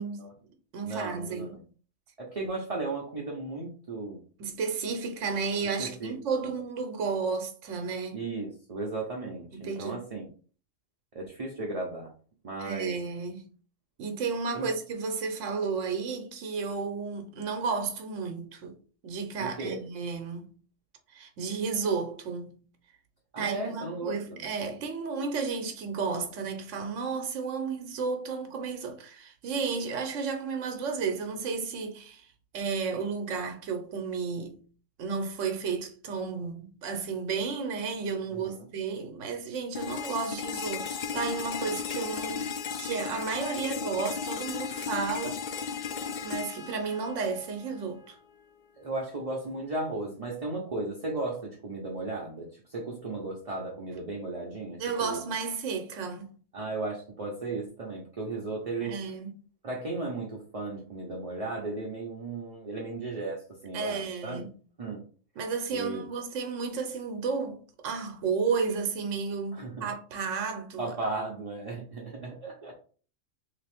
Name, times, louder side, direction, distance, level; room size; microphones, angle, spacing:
voice 1, 0.0-1.6 4.4-8.2 9.5-10.0 12.6-13.5 14.0-18.7 19.0-20.5 21.1-22.6 23.4-34.6 35.0-45.4 46.2-48.2 54.8-56.3 58.8-59.4 63.7-64.6 65.4-67.6 67.8-70.9, right 5 dB, 80° right, 1.1 m, -33 dB
voice 2, 0.8-1.6 2.2-4.2 5.8-6.1 6.4-6.5 8.1-10.3 11.1-12.1 12.4-13.0 14.5-14.7 19.4-19.8 23.3-24.4 38.3-38.6 48.8-55.2 56.5-59.0 59.6-64.4 64.8-65.0 65.7-66.0 69.5-69.9 70.8-72.7, right 3 dB, 35° right, 0.6 m, -35 dB
sound 1, 39.7-47.7, left 6 dB, 65° left, 0.4 m, -35 dB
3.2 x 3.0 x 3.4 m
omnidirectional pair, 1.3 m